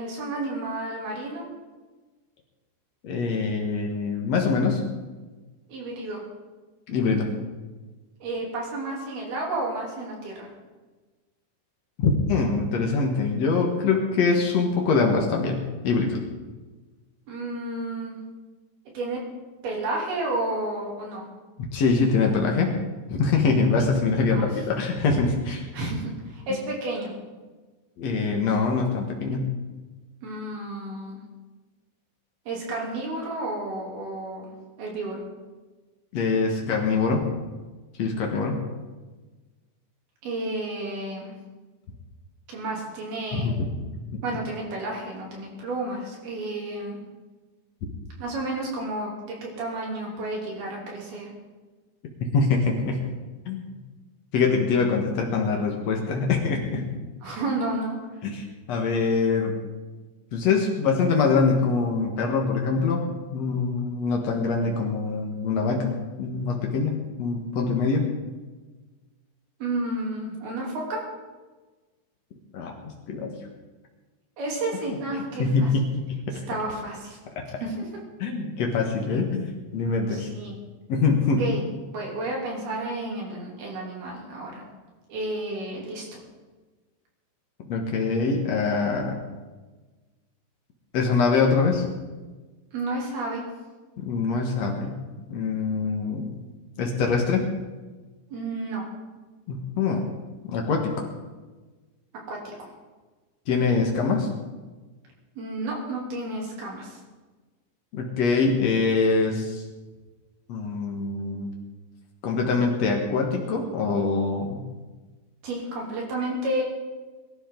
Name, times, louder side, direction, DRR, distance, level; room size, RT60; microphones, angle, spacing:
voice 1, 0.0-1.4 5.7-6.2 8.2-10.5 17.3-18.2 18.9-19.2 19.6-21.2 24.3-24.5 25.7-27.1 30.2-31.2 32.5-34.5 34.8-35.2 40.2-41.3 42.5-43.5 44.2-47.0 48.2-51.3 57.2-58.0 69.6-71.0 74.4-75.7 76.5-77.2 77.6-77.7 80.1-80.6 81.4-81.6 81.9-84.6 85.1-86.1 92.7-93.4 98.3-98.8 102.3-102.7 105.4-107.0 115.4-116.6, right 2 dB, 55° right, -2 dB, 4.9 m, -31 dB
voice 2, 3.0-4.8 6.9-7.3 12.0-16.2 21.7-22.7 23.1-25.6 28.0-29.5 36.1-37.2 38.0-38.6 43.3-43.7 52.3-53.0 53.4-53.6 54.3-56.9 58.2-59.5 60.3-65.9 66.2-68.1 72.5-73.3 75.4-76.1 77.3-77.6 78.2-80.3 80.9-81.4 87.7-89.1 90.9-91.8 94.0-95.0 95.3-96.3 96.8-97.4 99.5-100.1 100.5-101.1 103.5-104.3 107.9-109.6 110.5-111.5 112.2-114.6, left 4 dB, 90° left, 1 dB, 1.5 m, -24 dB
23.0 x 12.0 x 3.9 m, 1.3 s
omnidirectional pair, 5.7 m